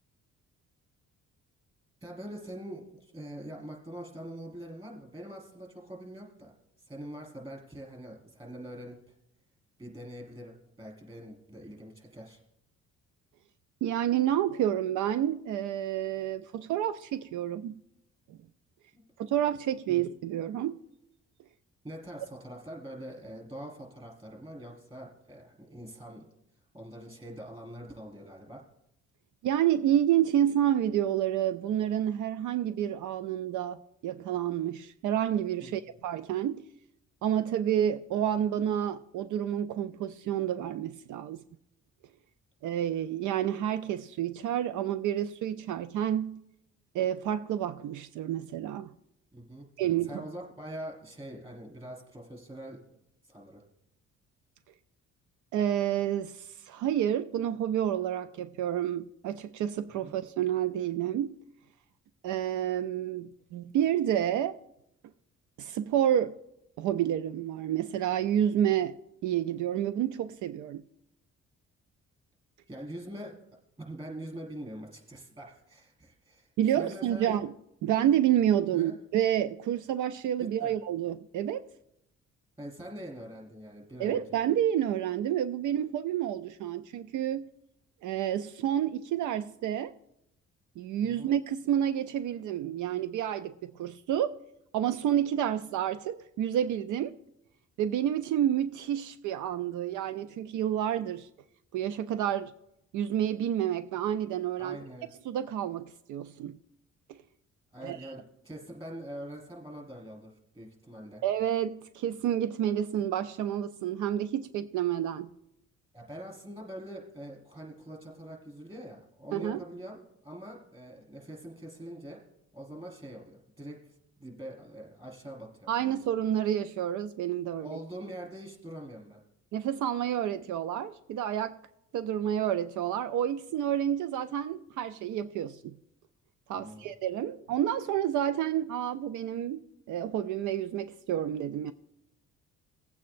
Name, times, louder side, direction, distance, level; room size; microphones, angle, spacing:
voice 1, 2.0-9.1 9.8-12.4 18.9-19.0 19.9-20.1 21.8-26.2 26.7-28.6 35.6-35.9 49.3-49.7 50.0-53.0 53.2-53.6 60.0-60.2 72.7-73.4 73.8-77.4 78.7-78.9 80.4-80.7 82.6-84.4 91.0-91.3 104.6-105.1 107.7-111.2 115.9-122.2 122.5-126.0 127.6-129.2 136.6-136.9, right 1 dB, 20° right, 4.3 m, -44 dB
voice 2, 13.8-17.8 18.3-18.4 19.2-20.7 29.4-36.6 37.2-41.4 42.6-46.4 46.9-48.9 49.8-50.2 55.5-61.4 62.2-64.6 65.6-66.3 66.8-68.9 69.2-70.8 76.6-77.5 77.8-81.6 84.0-87.4 88.0-89.9 90.8-94.4 94.7-97.1 97.8-101.3 101.7-102.5 102.9-104.8 105.3-106.6 107.1-107.2 107.8-108.1 111.2-115.3 119.3-119.6 125.7-127.8 129.5-131.6 131.9-135.7 136.5-139.6 139.9-141.7, right 10 dB, 80° right, 0.5 m, -29 dB
18.0 x 8.5 x 2.5 m
cardioid pair, 90°, 30 cm